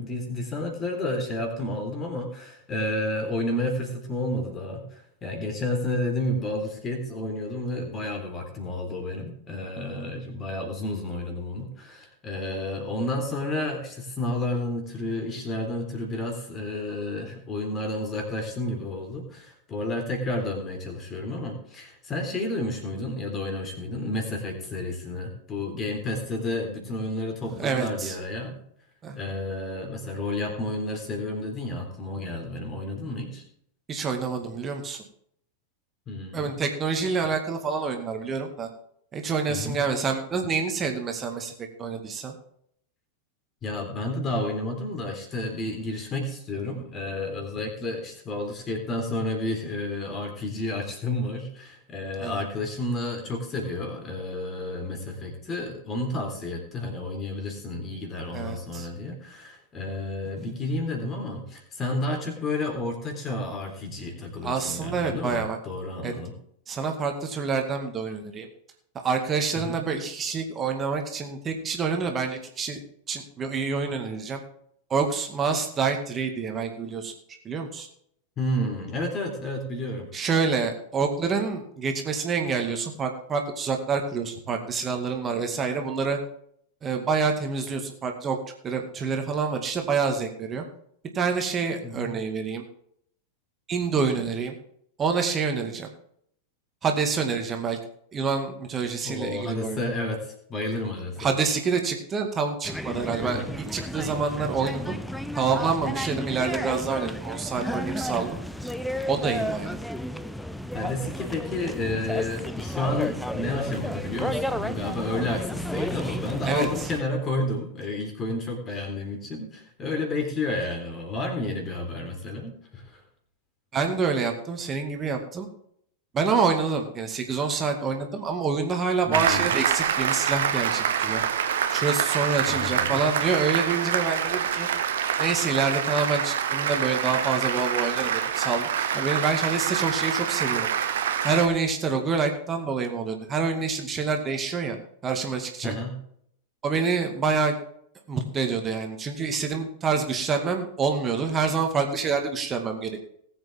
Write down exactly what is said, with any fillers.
Dis Dishonored'ları da şey yaptım, aldım ama e, oynamaya fırsatım olmadı daha. Yani geçen sene dediğim gibi Baldur's Gate oynuyordum ve bayağı bir vaktimi aldı o benim. E, bayağı uzun uzun oynadım onu. E, ondan sonra işte sınavlardan ötürü, işlerden ötürü biraz e, oyunlardan uzaklaştım gibi oldu. Bu aralar tekrar dönmeye çalışıyorum ama sen şeyi duymuş muydun ya da oynamış mıydın? Mass Effect serisini. Bu Game Pass'te de bütün oyunları topladılar bir Evet. araya. Ee, mesela rol yapma oyunları seviyorum dedin ya, aklıma o geldi benim. Oynadın mı hiç? Hiç oynamadım biliyor musun? Hı hı. Evet, teknolojiyle alakalı falan oyunlar biliyorum da. Hiç Hı hı. oynasım gelmedi. Sen nasıl, neyini sevdin mesela Mass Effect'te oynadıysan? Ya ben de daha oynamadım da işte bir girişmek istiyorum. Ee, özellikle işte Baldur's Gate'den sonra bir e, R P G açlığım var. Ee, Evet. Arkadaşım da çok seviyor e, Mass Effect'i. Onu tavsiye etti. Hani oynayabilirsin, iyi gider ondan Evet. sonra diye. Ee, bir gireyim dedim ama sen daha çok böyle orta çağ R P G takılıyorsun Aslında galiba, evet değil mi? bayağı bak. Doğru Evet. anladım. Sana farklı türlerden bir de oyun önereyim. Hı hı. Arkadaşlarınla böyle iki kişilik oynamak için tek kişi de oynanıyor da bence iki kişi için bir iyi oyun önereceğim. Orcs Must Die üç diye belki biliyorsunuz. Biliyor musun? Hmm, evet evet evet biliyorum. Şöyle, orkların geçmesini engelliyorsun. Farklı farklı tuzaklar kuruyorsun. Farklı silahların var vesaire. Bunları e, bayağı temizliyorsun. Farklı okçukları, türleri falan var. İşte bayağı zevk veriyor. Bir tane de Hı şey hı. örneği vereyim. Indie oyun önereyim. Ona da şey önereceğim. Hades'i önereceğim belki. Yunan mitolojisiyle O ilgili bir oyun. Hades'e evet, bayılırım Hades'e. Hades iki de çıktı. Tam çıkmadı galiba. Ben ilk çıktığı zamanlar oynadım. Tamamlanmamış dedim. İleride biraz daha oynayayım. on saat oynayıp saldım. O da iyi bayağı. Hades iki peki eee, şu an ne aşamada biliyor musun? Galiba öyle access'tayız ama ben de aldım Evet. kenara koydum. Eee, ilk oyunu çok beğendiğim için. Öyle bekliyor yani o. Var mı yeni bir haber mesela? Ben de öyle yaptım. Senin gibi yaptım. Ben ama oynadım. Yani sekiz on saat oynadım ama oyunda hala Hı bazı hı. şeyler eksik. Yeni silah gelecek diyor. Şurası sonra açılacak falan diyor. Öyle deyince de ben dedim ki neyse ileride tamamen çıktığında böyle daha fazla bol bol oynarım dedim. Saldım. Ya benim, ben Hades'te çok şeyi çok seviyorum. Her oynayışta roguelike'dan dolayı mı oluyordu? Her oynayışta bir şeyler değişiyor ya. Karşıma Hı çıkacak. hı. O beni bayağı mutlu ediyordu yani. Çünkü istediğim tarz güçlenmem olmuyordu. Her zaman farklı şeylerde güçlenmem gerekiyor.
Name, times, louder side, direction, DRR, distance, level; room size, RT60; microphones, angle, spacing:
voice 1, 0.0-28.6 29.1-33.4 36.1-36.5 39.5-39.8 43.6-66.3 69.5-69.8 78.4-80.1 91.8-92.1 99.0-101.3 103.2-103.5 110.7-123.0 129.1-129.5 132.5-133.0 145.6-146.0, left 2 dB, 25° left, 3 dB, 3.8 m, -31 dB
voice 2, 27.5-28.2 29.0-29.2 33.9-35.0 36.3-38.7 39.1-41.5 41.8-42.4 52.2-52.4 58.3-58.9 60.4-60.5 64.4-65.6 66.0-66.1 66.7-68.5 68.9-72.8 73.1-74.4 74.9-77.1 77.4-77.9 80.1-86.2 86.8-88.4 88.6-90.7 91.1-92.6 93.7-94.6 95.0-95.9 96.8-97.8 98.1-99.8 101.2-103.4 103.7-105.0 105.4-108.4 109.0-109.7 116.4-116.7 123.7-125.5 126.1-131.2 131.7-134.7 135.2-140.7 141.2-144.8 145.0-145.7 146.6-147.6 148.1-153.0, right 5 dB, 25° right, 3 dB, 2.2 m, -27 dB
sound 1, 102.6-117.0, equal, ahead, 0.6 m, -33 dB
Applause, 129.1-141.5, right 8 dB, 60° right, 1.2 m, -26 dB
19.5 x 8.2 x 3.7 m, 0.67 s
figure-of-eight pair, 90°, 0 cm